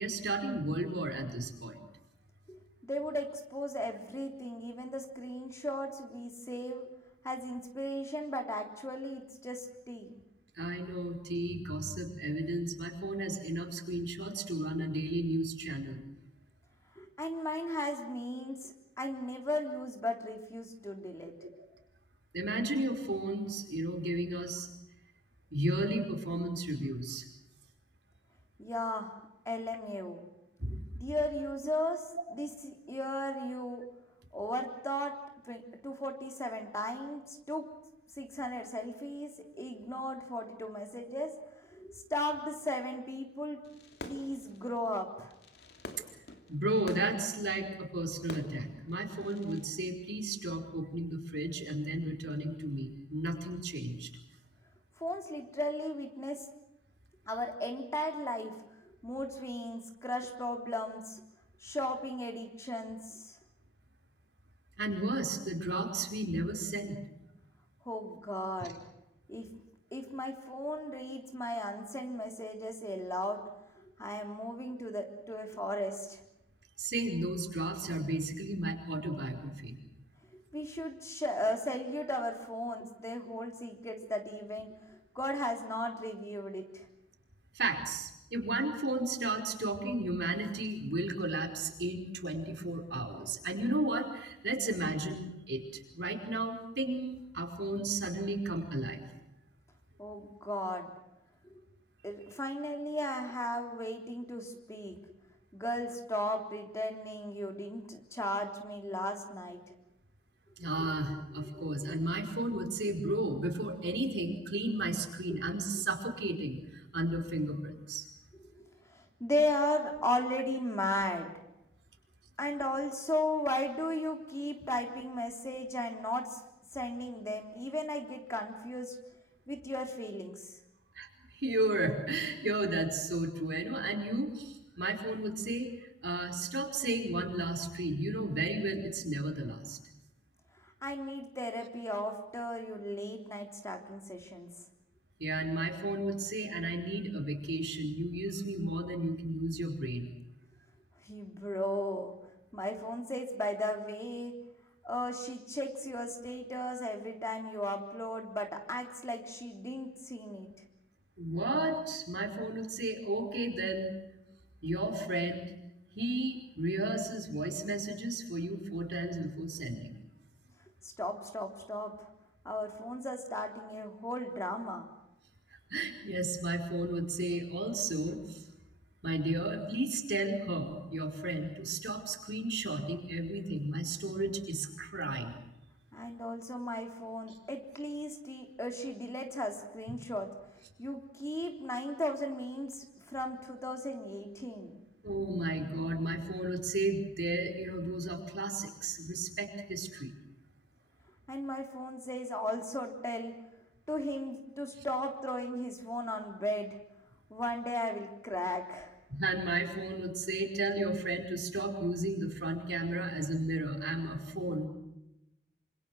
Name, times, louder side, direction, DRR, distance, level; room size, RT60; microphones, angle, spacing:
voice 1, 0.0-1.8 10.6-16.0 22.3-24.7 25.5-27.3 30.6-30.8 46.5-54.1 64.8-67.0 76.8-79.7 87.5-99.0 110.6-118.1 130.9-131.1 131.3-135.7 136.0-139.8 145.2-150.1 161.2-163.9 164.6-165.5 165.9-169.9 175.7-178.4 179.0-185.3 195.0-200.1 209.1-214.7, right 2 dB, 85° right, 4 dB, 4.9 m, -34 dB
voice 2, 2.5-6.8 7.2-10.1 16.9-21.3 28.6-29.2 29.5-30.2 31.0-32.0 32.3-33.9 34.3-35.1 35.4-37.2 37.5-37.7 38.2-39.3 39.6-41.3 41.6-43.6 44.0-45.3 55.0-56.4 57.3-58.5 58.8-61.2 61.6-63.4 67.9-68.9 69.3-69.5 69.9-73.4 73.8-76.2 80.3-86.9 100.0-100.9 101.4-101.5 102.0-105.0 105.5-109.6 110.6-110.7 111.4-112.0 115.3-115.4 115.7-115.8 118.4-121.3 122.4-126.4 126.7-129.0 129.5-130.5 140.6-144.5 151.0-152.2 152.5-154.3 154.8-160.5 170.8-172.1 172.5-174.9 185.9-190.3 190.8-194.8 201.3-203.3 203.9-206.8 207.3-208.9, left 1 dB, 15° left, 4 dB, 3.4 m, -36 dB
Fireworks, 43.6-49.7, left 1 dB, 65° left, 3.0 m, -49 dB
27.5 x 26.5 x 6.3 m, 0.86 s
head